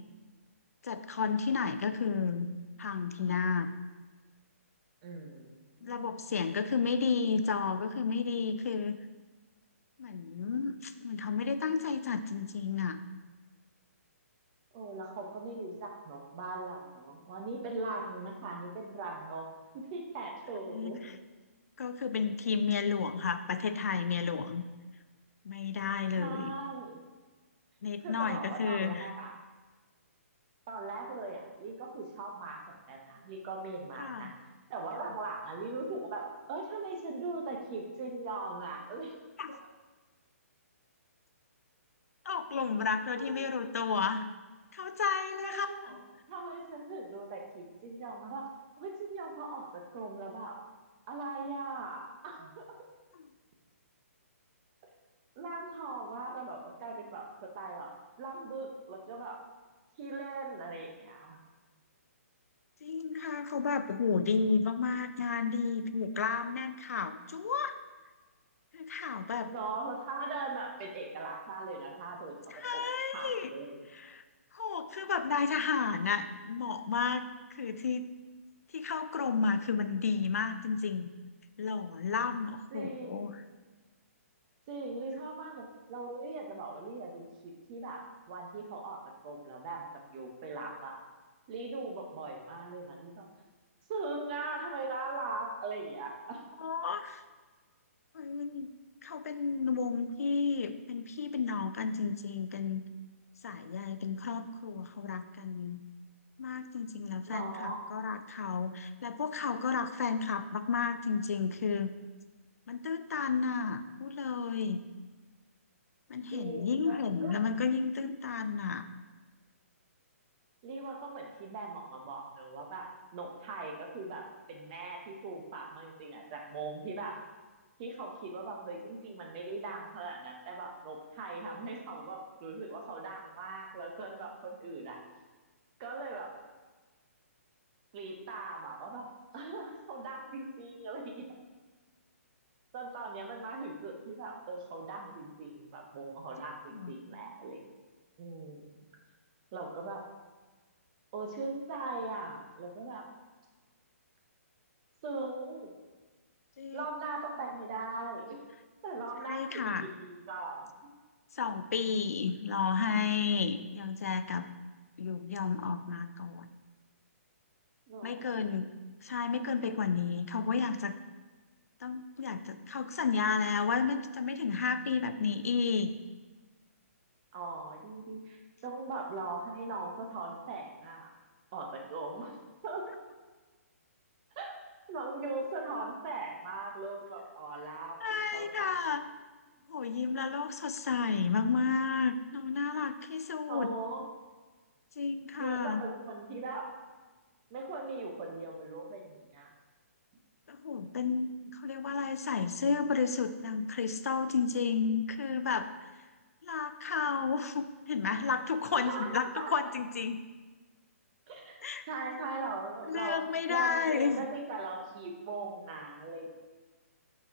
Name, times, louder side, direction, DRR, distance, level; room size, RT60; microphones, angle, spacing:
voice 1, 0.8-2.5 2.8-3.7 5.8-9.0 10.0-13.0 20.7-21.2 21.8-24.6 25.4-26.5 27.8-29.1 34.0-34.3 39.4-39.6 42.3-44.3 44.7-46.0 53.1-53.3 62.8-67.8 68.7-69.5 72.5-73.5 74.0-74.2 74.5-78.1 78.7-81.1 81.6-83.3 96.6-97.2 98.1-98.7 99.0-102.8 103.4-105.8 106.4-111.9 112.7-114.8 116.1-118.9 146.7-146.9 156.6-156.9 159.2-159.9 161.3-164.5 165.0-166.5 168.0-168.7 169.0-170.9 171.8-175.9 188.0-189.1 189.7-193.7 195.0-195.8 200.5-205.9 206.4-210.2 211.6-211.8 212.9-214.2, left 5 dB, 75° left, 10 dB, 0.4 m, -32 dB
voice 2, 5.0-6.2 14.7-19.5 19.7-21.0 26.2-27.0 28.0-29.3 30.7-34.3 34.7-39.1 39.5-39.6 43.2-43.5 45.4-46.0 46.3-48.5 48.8-50.6 51.1-52.9 55.4-57.9 58.2-59.4 60.0-61.4 63.1-63.3 69.5-72.4 72.7-72.8 73.1-73.8 82.7-83.3 84.7-89.0 89.2-91.0 91.5-93.3 93.9-96.4 107.3-107.8 116.3-117.4 120.6-122.9 123.1-127.2 127.8-135.0 135.8-136.3 137.9-139.1 139.3-141.2 142.7-147.6 148.2-148.7 149.5-150.0 151.1-153.0 155.0-155.7 156.7-158.4 158.8-160.7 167.9-168.3 177.3-181.1 181.5-182.3 182.6-182.8 184.4-184.5 184.9-188.8 193.5-194.1 195.4-196.7 197.5-199.5 208.7-209.5 211.3-211.6 211.9-213.2 213.5-216.3, right 3 dB, 30° right, 1 dB, 0.8 m, -40 dB
5.7 x 4.2 x 4.7 m, 1.3 s
hypercardioid pair, 160°, 8 cm